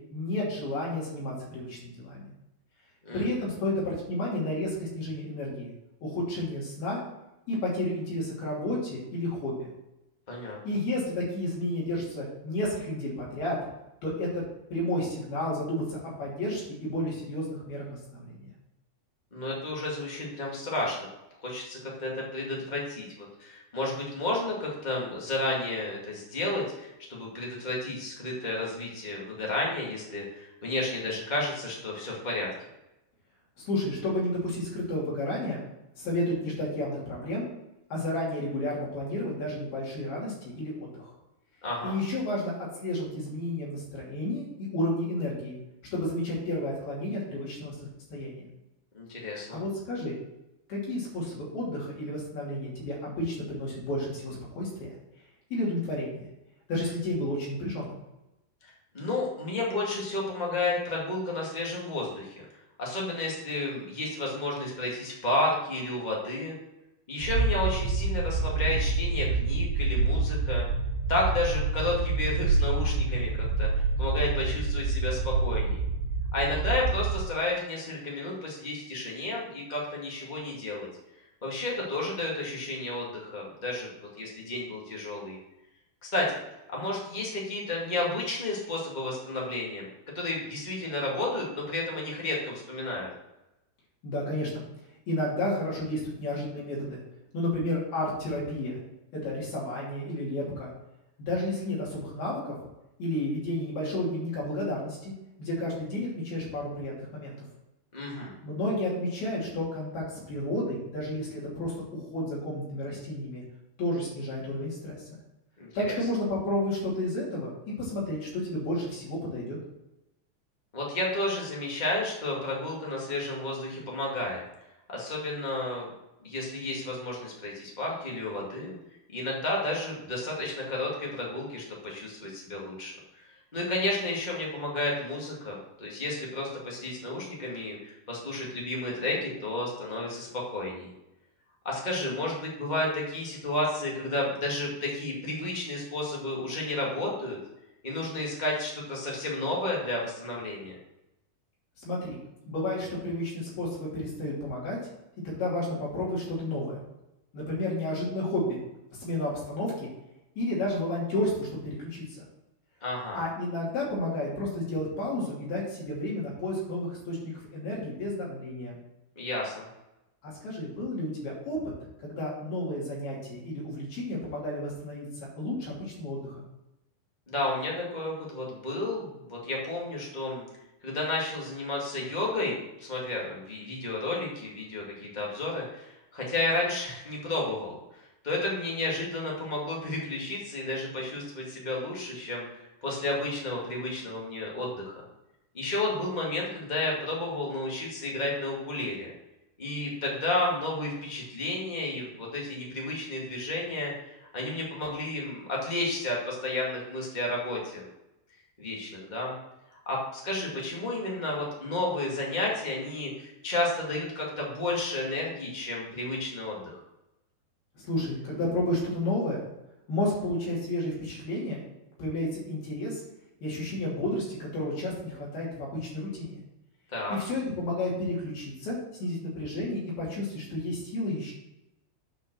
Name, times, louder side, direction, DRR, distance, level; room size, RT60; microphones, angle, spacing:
voice 1, 0.1-2.3 3.1-5.7 6.0-7.0 7.5-9.7 10.6-13.6 14.0-14.4 14.7-18.5 33.6-35.6 36.0-37.5 37.9-41.1 41.8-45.6 45.9-47.8 48.1-48.5 49.5-50.2 50.7-54.9 55.5-56.2 56.7-58.0 94.0-94.6 95.1-97.0 97.3-98.8 99.1-100.7 101.2-102.6 103.0-105.1 105.4-107.3 108.4-113.4 113.8-115.1 115.8-117.5 117.8-119.6 151.8-152.2 152.5-154.8 155.2-156.8 157.3-158.6 159.0-159.9 160.4-162.2 163.1-168.8 170.2-171.6 172.0-176.4 217.8-219.4 219.9-221.6 222.0-223.0 223.4-226.4 227.1-231.3, left 1 dB, 65° left, -5 dB, 4.8 m, -31 dB
voice 2, 19.3-20.9 21.4-32.5 41.6-42.0 48.9-49.6 58.9-62.4 62.8-66.5 67.1-70.6 71.1-73.7 74.0-75.8 76.3-80.9 81.4-83.9 84.2-85.4 86.0-86.4 86.7-89.9 90.1-93.1 107.9-108.3 115.6-116.0 120.7-124.4 124.9-125.9 126.2-128.8 129.1-133.3 133.5-140.9 141.6-147.4 147.8-150.8 162.8-163.2 169.1-169.7 177.3-180.4 180.8-194.9 195.5-199.1 199.6-207.8 208.6-209.3 209.7-216.8 226.9-227.2, left 2 dB, 45° left, -3 dB, 0.5 m, -32 dB
sound 1, 67.2-77.3, right 3 dB, 80° right, 2.8 m, -27 dB
8.9 x 5.4 x 6.1 m, 0.91 s
omnidirectional pair, 4.9 m